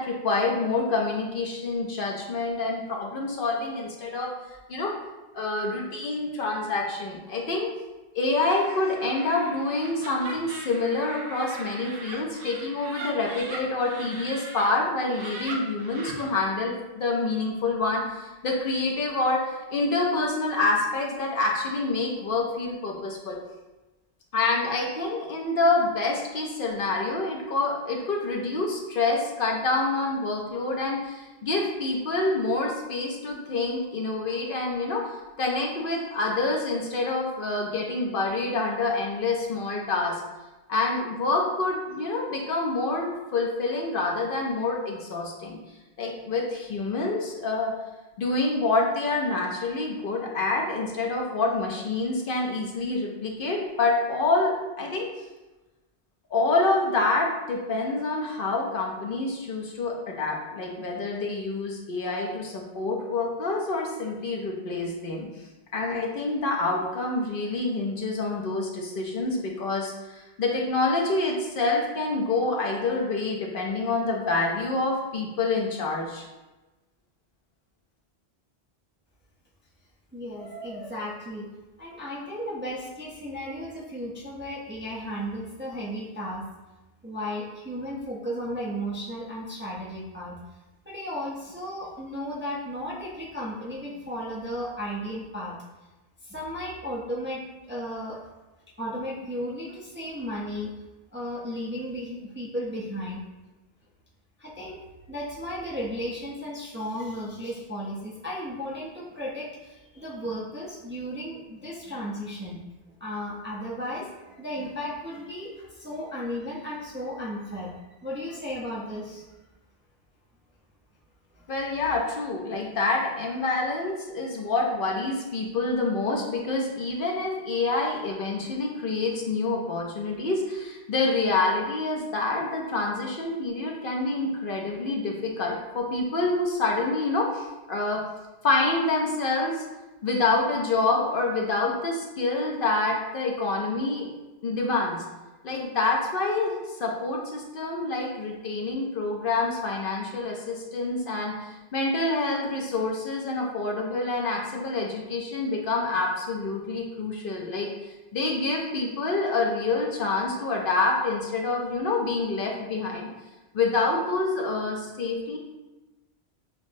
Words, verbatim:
required more communication, judgment, and problem solving instead of, you know, uh, routine transaction. I think A I could end up doing something similar across many fields, taking over the repetitive or tedious part while leaving humans to handle the meaningful one, the creative or interpersonal aspects that actually make work feel purposeful. And I think in the best case scenario, it, co- it could reduce stress, cut down on workload, and give people more space to think, innovate, and, you know, connect with others instead of uh, getting buried under endless small tasks. And work could, you know, become more fulfilling rather than more exhausting. Like with humans, uh, doing what they are naturally good at instead of what machines can easily replicate. But all, I think, all of that depends on how companies choose to adapt, like whether they use AI to support workers or simply replace them. And I think the outcome really hinges on those decisions, because the technology itself can go either way depending on the value of people in charge. Yes, exactly. And I think the best case scenario is a future where A I handles the heavy tasks while human focus on the emotional and strategic parts. But I also know that not every company will follow the ideal path. Some might automate uh, automate purely to save money, uh, leaving be- people behind. I think that's why the regulations and strong workplace policies are important to protect the workers during this transition. Uh, otherwise, the impact could be so uneven and so unfair. What do you say about this? Well, yeah, true. Like that imbalance is what worries people the most, because even if A I eventually creates new opportunities, the reality is that the transition period can be incredibly difficult for people who suddenly, you know, uh, find themselves without a job or without the skill that the economy demands. Like that's why support system like retaining programs, financial assistance, and mental health resources and affordable and accessible education become absolutely crucial. Like they give people a real chance to adapt instead of, you know, being left behind. Without those uh, safety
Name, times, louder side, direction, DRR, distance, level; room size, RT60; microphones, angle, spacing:
voice 1, 0.0-4.9 5.3-7.7 8.1-23.4 24.3-40.2 40.7-45.6 46.0-47.7 48.2-55.1 56.3-65.3 65.7-76.2 121.5-138.0 138.4-139.6 140.0-144.1 144.4-145.0 145.4-157.7 158.1-163.1 163.5-165.4, left 3 dB, 60° left, -1 dB, 0.7 m, -27 dB
Laughter, 8.5-14.6 15.0-16.2, right 2 dB, 65° right, 0.9 m, -40 dB
voice 2, 80.1-81.5 81.8-86.4 87.0-90.4 90.9-95.6 96.2-98.2 98.8-100.7 101.1-103.2 104.4-112.6 113.0-119.3 121.3-121.8, equal, 15° right, -7 dB, 0.5 m, -35 dB
5.7 x 2.0 x 2.6 m, 1.1 s
omnidirectional pair, 1.1 m